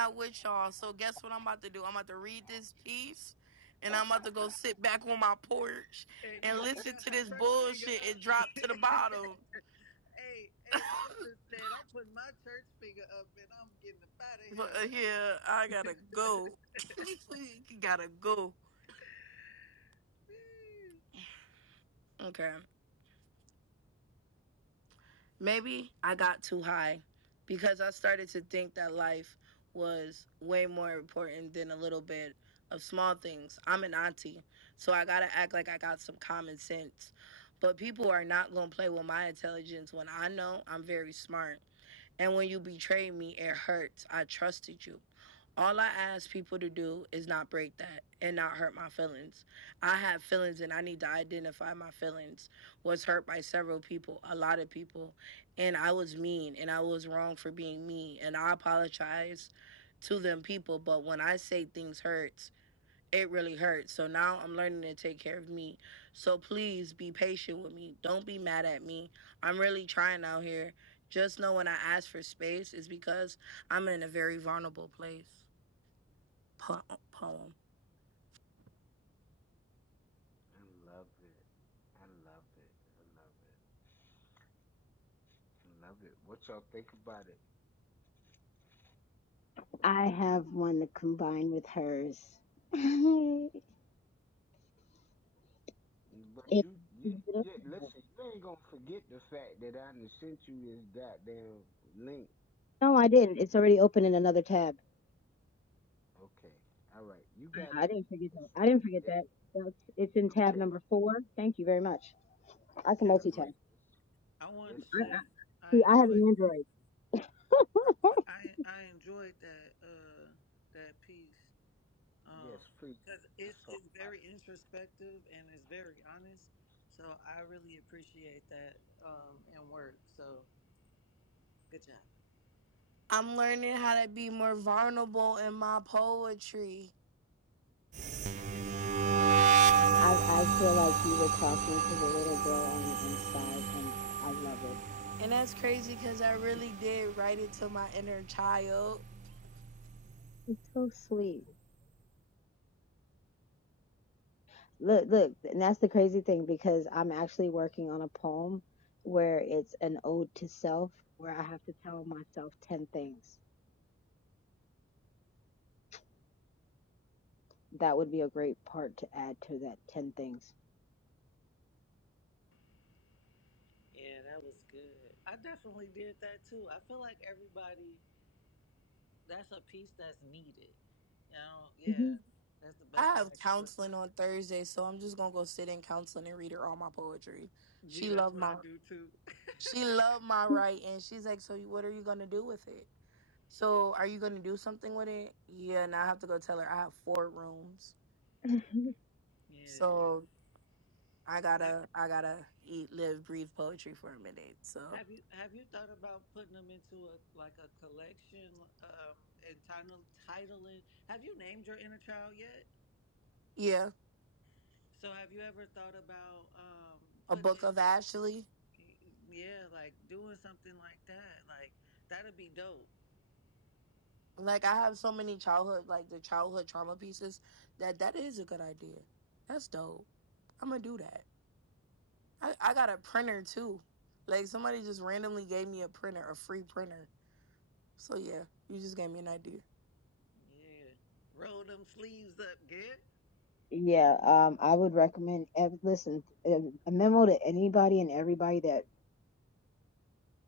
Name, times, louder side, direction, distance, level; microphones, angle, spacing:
voice 1, 0.0-3.3 3.8-6.7 7.1-9.3 10.7-11.3 11.6-11.8 14.5-16.5 17.0-18.5 18.9-19.0 21.1-21.4 22.2-22.7 25.4-27.0 27.5-29.3 29.7-32.3 32.7-34.4 34.8-41.6 41.9-62.5 63.1-70.7 71.1-75.2 76.6-76.8 77.1-77.5 133.1-136.9 145.2-149.0 183.0-187.5 187.9-188.6 189.6-192.8 193.5-197.9 199.7-200.3 201.3-205.0 213.6-213.9 217.3-218.4 224.4-227.4 227.8-229.0 229.5-230.0 230.6-231.2 232.4-233.8 234.3-237.1 238.0-239.6, right 5 dB, 80° right, 0.9 m, -34 dB
voice 2, 3.8-4.8 6.3-7.4 8.0-8.9 80.5-81.4 81.9-83.6 83.8-84.5 85.3-87.4 88.2-88.9 96.1-102.3 106.1-106.6 106.9-107.9 108.3-108.7 109.0-109.1 110.3-110.7 113.2-113.5 114.7-115.1 122.3-123.0 123.4-124.1, left 1 dB, 10° left, 2.4 m, -53 dB
voice 3, 6.2-8.2 8.6-9.0 9.5-14.8 15.8-16.0 16.2-16.3 16.9-17.1 19.0-19.9 20.3-21.0 113.0-113.2 114.4-115.2 115.6-116.2 118.3-120.4 120.7-121.5 122.2-122.6 123.1-126.5 127.0-130.5 131.7-132.1 172.5-178.0 179.3-180.7 181.3-182.2 182.6-183.7 187.8-189.8 199.5-200.1 201.3-201.7 204.9-212.7 214.9-217.7 218.8-222.9 240.3-241.0 241.3-243.1, left 3 dB, 85° left, 3.8 m, -50 dB
voice 4, 89.8-92.4 92.7-93.5 96.5-96.6 97.0-97.4 102.8-104.8 107.5-109.2 109.5-109.7 110.0-112.1 112.8-113.5 114.9-115.2 115.7-116.6 117.1-118.2 140.0-143.9 144.2-144.8 150.5-151.4 154.5-158.6 159.0-160.9 161.2-161.6 161.8-163.2 165.9-166.0 167.8-170.5 181.9-182.2 190.5-190.6 198.4-198.9 243.7-248.8, left 4 dB, 35° left, 0.4 m, -29 dB
sound 1, 138.0-147.1 147.4-147.8 148.2-149.7, right 7 dB, 35° right, 0.3 m, -30 dB
head